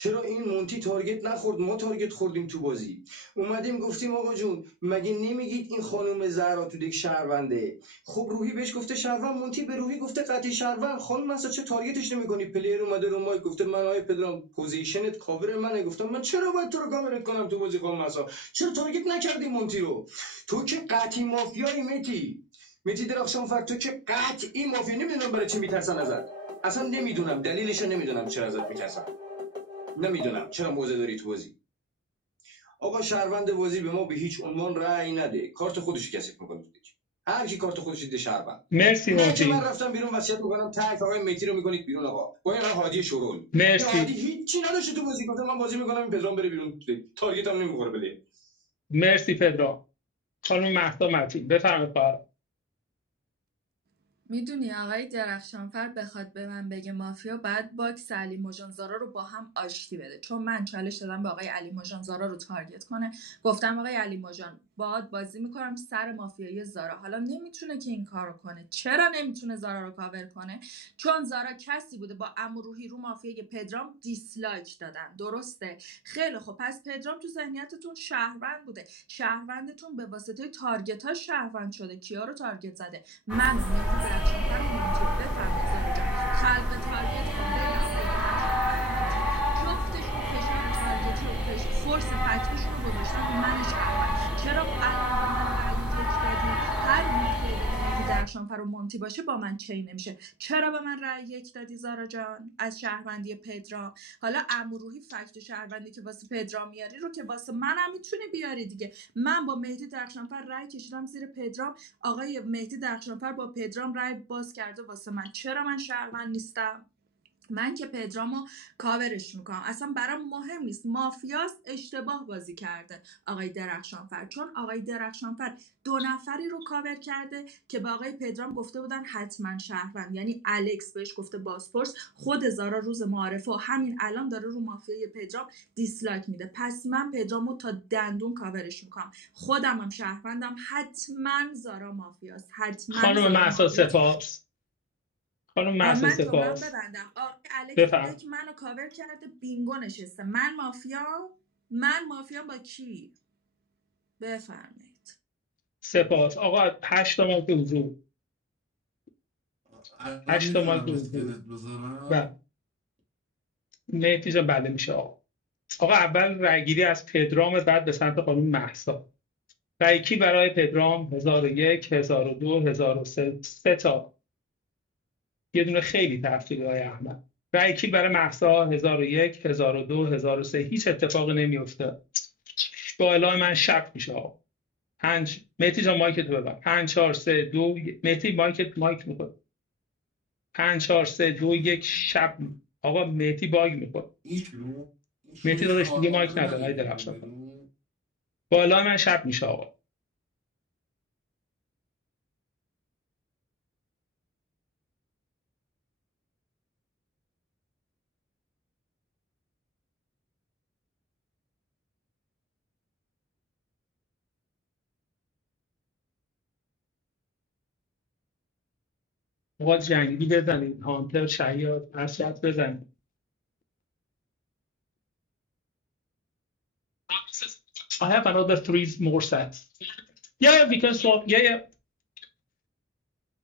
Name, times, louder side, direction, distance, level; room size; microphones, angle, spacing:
voice 1, 0.0-22.3 22.6-26.2 26.6-29.1 29.9-31.5 32.5-36.6 37.3-38.6 39.1-43.4 43.8-48.1, right 3 dB, 70° right, 0.9 m, -29 dB
sound 1, 25.4-30.5, left 2 dB, 25° right, 1.4 m, -39 dB
voice 2, 38.7-39.6 43.5-44.1 48.9-49.8 50.4-52.2 143.0-144.4 145.6-146.5 147.8-148.1 155.8-157.9 160.3-161.3 162.1-162.2 163.9-165.1 165.8-169.0 169.8-174.1 175.5-177.2 177.5-181.9 182.6-184.3 185.0-189.3 190.5-192.5 192.8-194.0 195.4-197.1 198.5-199.6 219.6-222.8 227.1-227.5 227.9-229.5 229.8-230.0 230.4-231.6, left 5 dB, 45° left, 0.4 m, -23 dB
voice 3, 54.3-116.8 117.5-125.5 125.8-143.9 145.8-147.8 148.0-151.3 151.7-153.1 154.2-154.7, right 5 dB, 55° right, 0.4 m, -33 dB
sound 2, 83.3-98.2, equal, 5° right, 0.8 m, -27 dB
voice 4, 159.7-162.2 191.5-192.2 194.2-194.8 195.2-197.6, equal, 40° right, 1.1 m, -37 dB
3.4 x 2.1 x 2.9 m
head